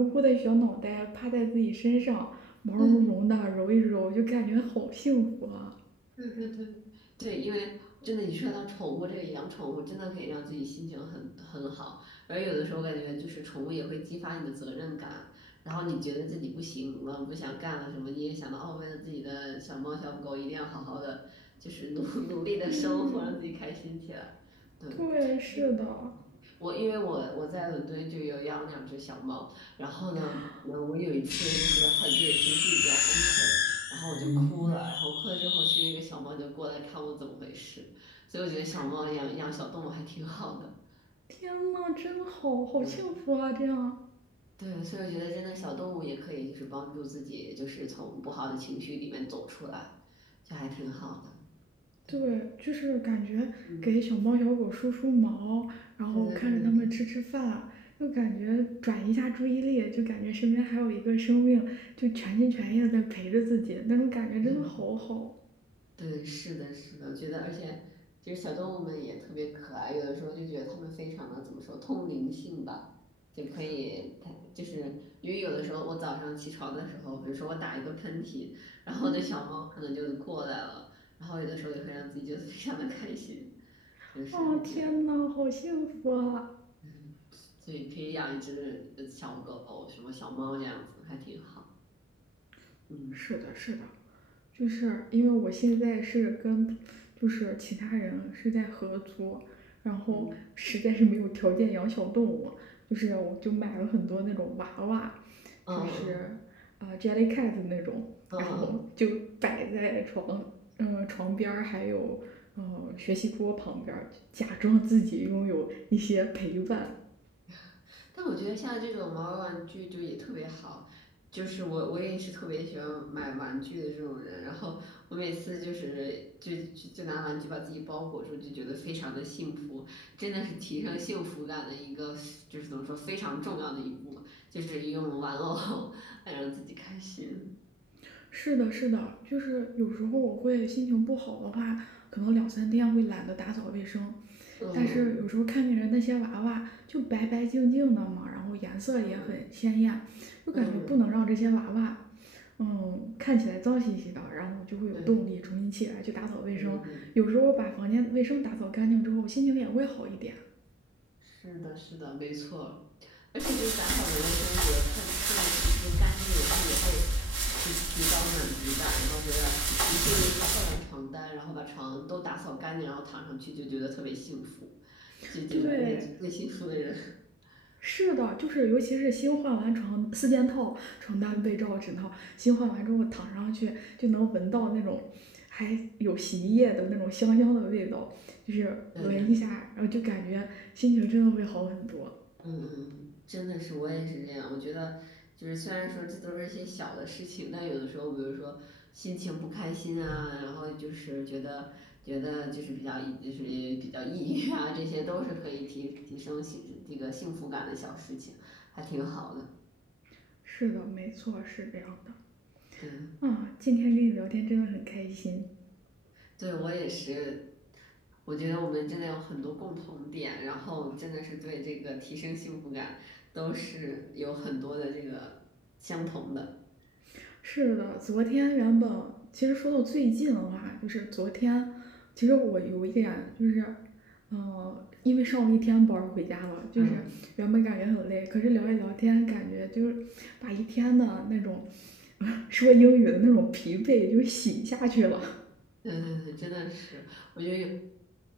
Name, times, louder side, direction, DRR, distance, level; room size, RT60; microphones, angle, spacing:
voice 1, 0.0-5.7 22.6-23.3 25.0-26.1 30.2-30.5 34.2-34.5 41.4-43.9 52.1-65.3 79.0-79.3 84.0-86.4 93.1-93.9 94.6-108.1 108.4-110.4 110.8-114.1 114.3-116.9 138.0-152.0 152.2-160.4 175.1-176.1 177.8-192.1 210.5-212.1 212.7-212.9 213.2-215.5 227.1-233.8 234.3-237.0 237.4-245.4, right 3 dB, 55° right, 5 dB, 0.5 m, -28 dB
voice 2, 6.2-25.8 26.1-40.7 42.8-43.2 44.6-49.9 50.1-51.4 52.1-52.2 53.6-53.9 56.1-56.9 62.6-62.7 64.4-64.7 66.0-67.8 68.2-72.8 73.3-84.8 86.8-91.6 92.9-93.2 100.1-100.3 105.7-106.2 108.3-108.7 117.5-121.1 121.3-137.5 144.6-145.1 149.0-149.3 150.5-151.0 154.9-155.2 156.5-157.0 161.2-177.1 177.4-177.7 181.3-181.5 188.9-189.3 192.4-209.4 212.8-213.1 216.1-217.4 217.7-217.9 218.3-225.3 225.8-226.5 236.8-237.1 245.8-247.7, equal, 20° right, 0 dB, 1.6 m, -38 dB
sound 1, 31.3-36.0, left 8 dB, 50° left, 0.6 m, -27 dB
sound 2, 163.4-170.7, right 2 dB, 75° right, 1.5 m, -28 dB
11.5 x 3.9 x 3.9 m, 0.70 s
head